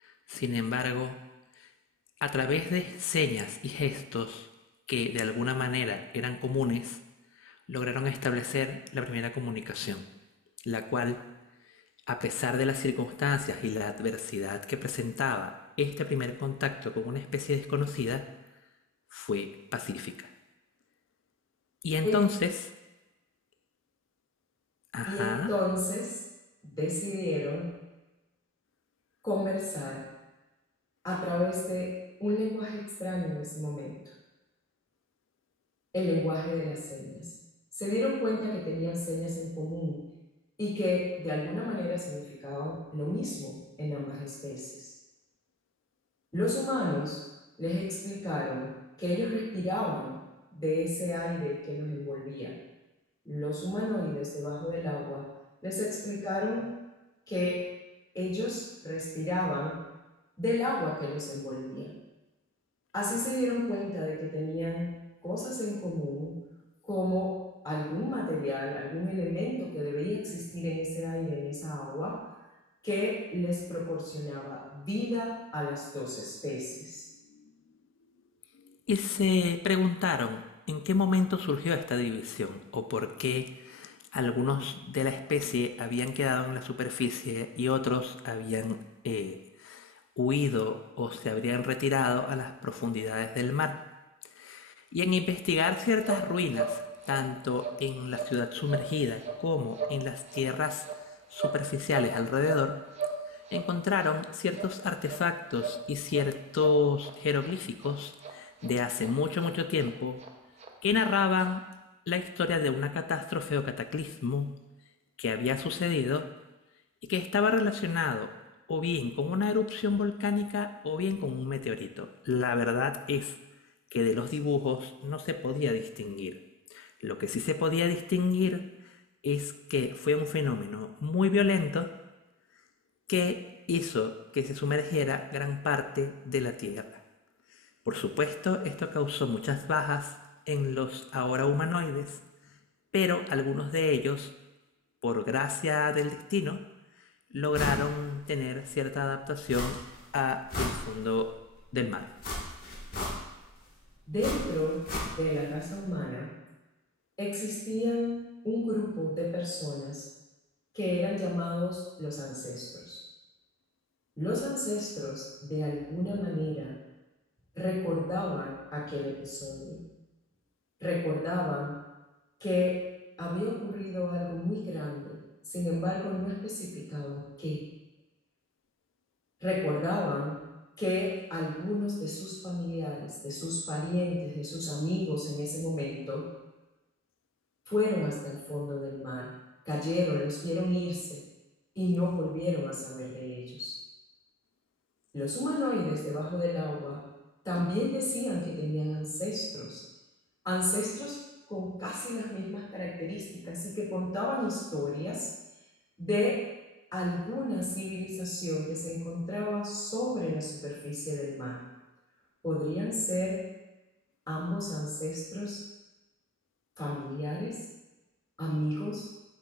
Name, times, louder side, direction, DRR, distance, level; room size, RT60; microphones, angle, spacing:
voice 1, 0.3-1.2 2.2-4.5 4.9-7.0 7.4-10.0 10.6-11.2 12.1-18.3 19.1-20.3 21.8-22.5 24.9-25.5 78.9-93.8 94.4-96.8 97.1-100.8 101.3-102.8 103.5-110.2 110.8-111.6 112.1-114.6 115.2-116.3 117.0-118.3 118.7-123.3 123.9-126.4 126.7-128.6 129.2-131.9 133.1-133.4 133.7-136.9 137.9-140.1 140.5-142.2 142.9-144.3 145.0-146.6 147.3-149.8 150.1-151.3 151.7-152.1, left 5 dB, 75° left, 10 dB, 0.4 m, -30 dB
voice 2, 25.0-26.1 26.7-27.7 29.2-30.0 31.0-31.9 32.2-34.0 35.9-37.3 37.8-40.0 40.6-44.9 46.3-47.2 47.6-48.7 49.0-50.2 50.5-52.5 53.2-55.3 55.6-56.7 57.3-57.6 58.1-59.8 60.4-61.9 62.9-64.9 65.2-66.4 66.8-67.4 67.6-72.2 72.8-77.1 154.1-156.3 157.2-158.2 158.4-160.1 160.7-163.0 164.2-166.7 167.5-169.8 170.8-171.8 172.4-172.8 173.2-175.2 175.5-177.6 179.4-180.5 180.8-186.3 187.7-189.3 189.7-191.2 191.8-193.8 195.1-197.0 197.4-199.8 200.4-201.2 201.5-205.3 206.0-206.4 206.9-211.6 212.4-213.4 214.3-215.6 216.8-217.6 218.4-219.1, left 1 dB, 20° left, -5 dB, 2.2 m, -32 dB
sound 1, 95.6-95.7 96.0-96.3 96.5-96.7 97.0-97.2 97.5-97.8 98.1-98.3 98.6-98.9 99.2-99.4 99.7-100.0 100.3-100.4 100.8-101.6 101.9-102.6 102.9-103.2 103.4-103.7 104.0-104.1 104.5-104.7 105.0-105.2 105.5-105.8 106.1-106.3 106.6-107.1 107.4-107.5 107.8-107.9 108.2-108.3 108.6-108.7 109.0-109.1 109.4-109.5 109.8-109.9 110.2-110.3 110.6-110.7 111.0-111.1 111.4-111.5, right 5 dB, 35° right, 0.7 m, -35 dB
sound 2, 147.5-147.9 148.3-148.4 149.5-150.0 150.3-151.3 152.2-153.5 154.2-155.4 155.7-155.8, left 1 dB, 50° left, 1.5 m, -35 dB
8.7 x 6.9 x 2.4 m, 1.1 s
head